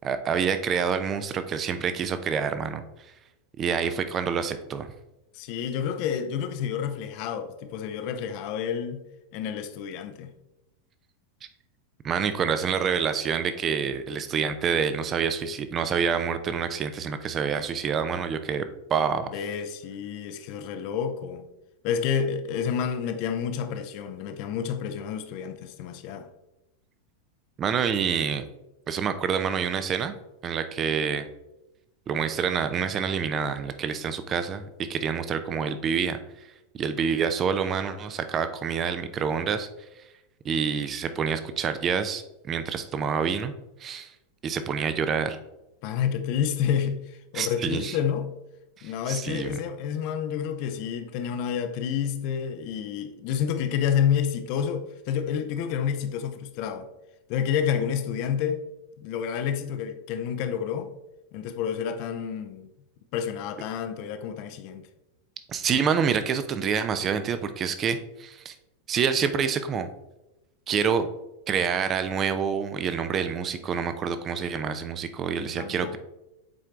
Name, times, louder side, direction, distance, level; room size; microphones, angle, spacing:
voice 1, 0.0-2.8 3.6-4.9 12.0-19.3 27.6-28.4 28.9-30.1 30.4-31.3 32.1-34.6 34.9-36.2 36.7-39.7 40.4-43.5 43.8-44.1 44.4-45.4 47.3-48.0 48.8-49.6 65.5-68.5 68.9-69.9 70.7-71.1 71.5-76.0, right 6 dB, 25° right, 0.6 m, -27 dB
voice 2, 5.3-9.1 9.3-10.3 19.3-21.4 21.8-26.3 45.8-48.3 48.8-56.9 57.3-58.6 59.0-60.9 61.3-62.7 63.1-64.9 75.4-76.0, left 8 dB, 45° left, 0.7 m, -29 dB
7.6 x 4.5 x 3.7 m
figure-of-eight pair, 90°, 0 cm